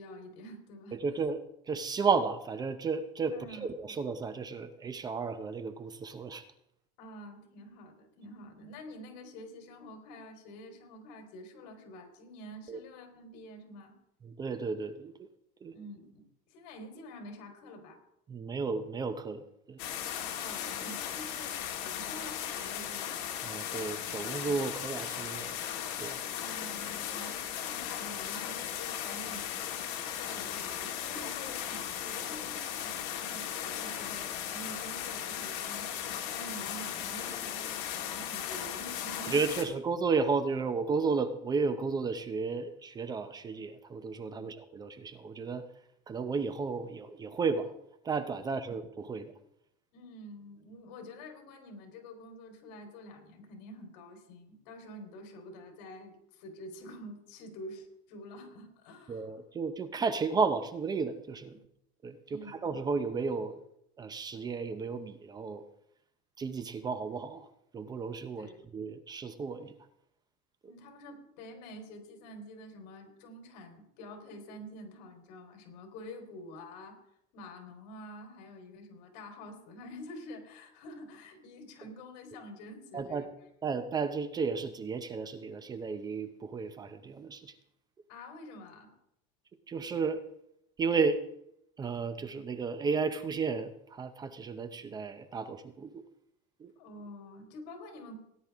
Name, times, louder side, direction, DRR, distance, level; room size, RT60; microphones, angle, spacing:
voice 1, 0.0-1.3 3.3-3.7 7.0-13.9 15.7-18.0 20.3-23.1 26.3-29.5 30.1-39.3 44.4-44.5 48.7-48.8 49.9-59.3 62.3-62.6 68.4-68.6 70.6-77.0 77.3-83.3 88.1-88.9 96.8-98.2, left 1 dB, 75° left, 3 dB, 3.7 m, -48 dB
voice 2, 1.0-6.5 12.7-12.8 14.2-15.3 15.6-15.7 18.3-19.8 23.4-25.5 26.0-26.2 39.3-45.6 46.1-47.7 48.0-49.3 59.1-61.6 62.0-63.6 64.0-65.6 66.4-67.5 67.7-69.7 70.6-70.7 82.9-83.3 83.6-87.5 89.7-90.2 90.8-91.3 91.8-96.0 96.6-96.7, right 4 dB, 20° right, 11 dB, 0.6 m, -33 dB
sound 1, 19.8-39.6, left 10 dB, 60° left, 2.3 m, -37 dB
18.0 x 10.5 x 3.5 m, 0.78 s
cardioid pair, 155°, 21 cm